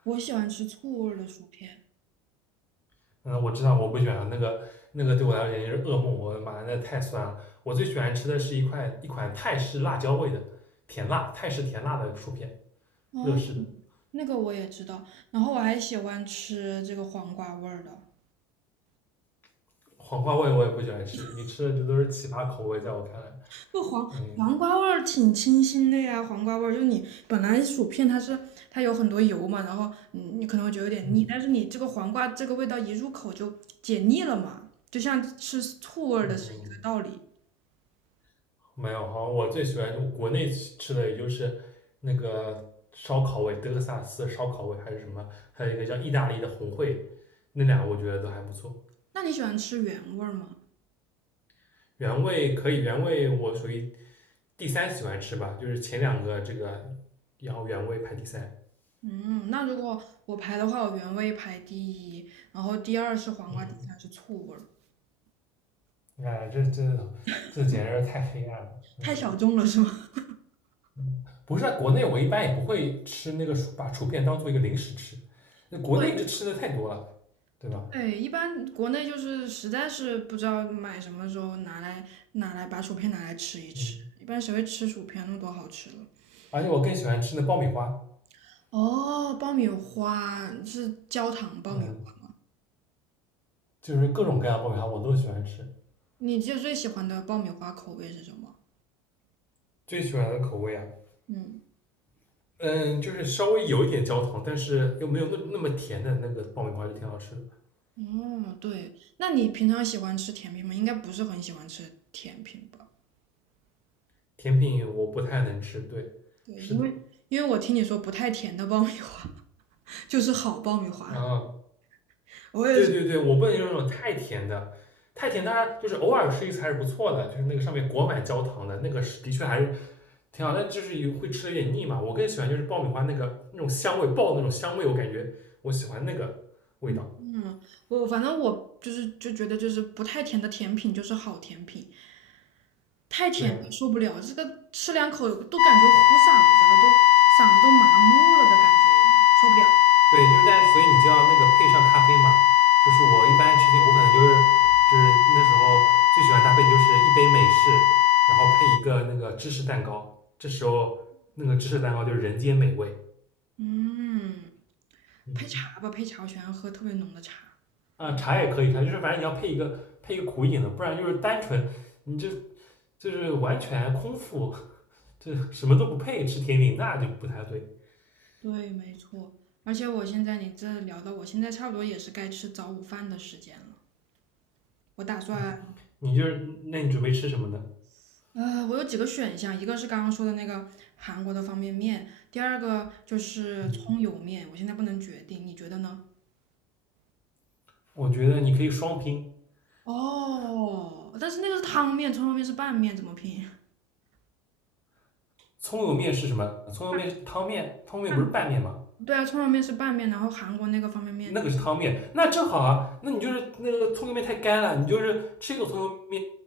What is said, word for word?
我喜欢吃醋味儿的薯片。嗯，我知道我不喜欢那个那个对我来讲是噩梦，我的妈，那太酸了。我最喜欢吃的是一块一款泰式辣椒味的甜辣泰式甜辣的薯片，乐哦，事的。那个我也知道。然后我还喜欢吃这个黄瓜味儿的。黄瓜味我也不喜欢吃，你吃的这都是奇葩口味，在我看来。就黄嗯，黄瓜味儿挺清新的呀，黄瓜味儿就你本来薯片它是它有很多油嘛，然后嗯你可能会觉得有点腻，但是你这个黄瓜这个味道一入口就解腻了嘛，就像吃醋味儿的是一个道理。没有，好像我最喜欢国内吃的也就是那个烧烤味，德克萨斯烧烤味还是什么，还有一个叫意大利的红烩，那俩我觉得都还不错。那你喜欢吃原味儿吗？原味可以，原味我属于第三喜欢吃吧，就是前两个这个，然后原味排第三。嗯，那如果我排的话，我原味排第一，然后第二是黄瓜，第三是醋味儿，哎，这这这简直是太黑暗了。太小众了是吗？不是在国内，我一般也不会吃那个薯，把薯片当做一个零食吃。那国内这吃的太多了，对吧？哎，一般国内就是实在是不知道买什么时候拿来拿来把薯片拿来吃一吃，一般谁会吃薯片那么多好吃的？而且我更喜欢吃那爆米花。哦，爆米花是焦糖爆米嗯，花吗？就是各种各样的爆米花我都喜欢吃。你记得最喜欢的爆米花口味是什么？最喜欢的口味啊，嗯，嗯，就是稍微有一点焦糖，但是又没有那那么甜的那个爆米花就挺好吃的。哦，对，那你平常喜欢吃甜品吗？应该不是很喜欢吃甜品吧？甜品我不太能吃，对，对，是的。因为因为我听你说不太甜的爆米花就是好爆米花，啊，我也是。对对对，我不能用那种太甜的，太甜当然就是偶尔吃一次还是不错的，就是那个上面裹满焦糖的那个是的确还是挺好，但就是有会吃的有点腻嘛。我更喜欢就是爆米花那个那种香味爆的那种香味，我感觉我喜欢那个味道。嗯，我反正我就是就觉得就是不太甜的甜品就是好甜品，太甜了对，受不了，这个吃两口都感觉糊嗓子了，都嗓子都麻木了的感觉一样，受不了。对，就是但是所以你就要那个配上咖啡嘛，就是我一般吃进，我可能就是就是那时候最喜欢搭配就是一杯美式，然后配一个那个芝士蛋糕，这时候那个芝士蛋糕就是人间美味。嗯，配嗯，茶吧，配茶，我喜欢喝特别浓的茶。啊，茶也可以，茶就是反正你要配一个配一个苦一点的，不然就是单纯你这就是完全空腹，这什么都不配吃甜品那就不太对。对，没错。而且我现在你这聊到我现在差不多也是该吃早午饭的时间了，我打算你就是那你准备吃什么呢？呃，我有几个选项，一个是刚刚说的那个韩国的方便面，第二个就是葱油面，我现在不能决定，你觉得呢？我觉得你可以双拼。哦，但是那个是汤面，葱油面是拌面，怎么拼？葱油面是什么？葱油面是汤面，汤面不是拌面吗？对啊，葱油面是拌面，然后韩国那个方便面，那个是汤面，那正好啊，那你就是那个葱油面太干了，你就是吃一口葱油面，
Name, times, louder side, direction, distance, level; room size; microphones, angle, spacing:
voice 1, 0.1-1.8 13.1-13.7 14.1-18.0 21.1-21.5 23.5-33.6 33.8-37.2 49.1-50.5 59.0-64.7 67.3-67.8 69.0-70.2 76.0-76.1 77.7-86.5 88.4-91.9 96.2-98.5 101.3-101.6 108.0-112.7 116.5-117.0 117.3-119.3 119.9-121.2 122.3-122.9 136.9-142.3 143.1-147.0 147.3-149.7 163.6-164.5 165.4-167.4 178.4-179.3 179.7-183.7 185.0-185.7 188.3-196.0 199.9-203.5 208.1-208.3 209.0-211.4, right 12 dB, 55° right, 1.0 m, -29 dB
voice 2, 3.2-10.5 10.9-12.5 13.2-13.6 20.0-23.4 24.1-24.4 31.0-31.2 36.3-36.5 38.8-41.7 42.0-42.6 42.9-47.0 47.5-48.8 52.0-53.9 54.6-57.0 57.4-58.5 63.5-63.9 66.2-67.3 67.5-68.7 69.0-69.2 71.0-75.2 75.7-77.0 77.6-77.9 83.7-84.1 86.5-88.0 91.7-92.0 93.8-95.7 99.9-100.9 102.6-107.5 114.4-116.1 116.6-116.8 121.1-121.5 122.8-124.7 125.2-129.9 130.3-135.4 135.6-136.4 136.8-137.1 143.4-143.6 150.1-152.6 152.8-157.9 158.3-160.1 160.4-161.0 161.4-163.0 165.3-165.7 168.0-172.7 173.0-174.6 175.2-177.7 185.3-185.5 186.0-187.6 193.6-193.9 198.0-199.3 205.6-208.8 211.3-216.2, left 1 dB, 15° left, 2.0 m, -27 dB
sound 1, 145.6-158.8, left 14 dB, 65° left, 1.0 m, -17 dB
7.2 x 4.0 x 5.9 m
hypercardioid pair, 80°, 13 cm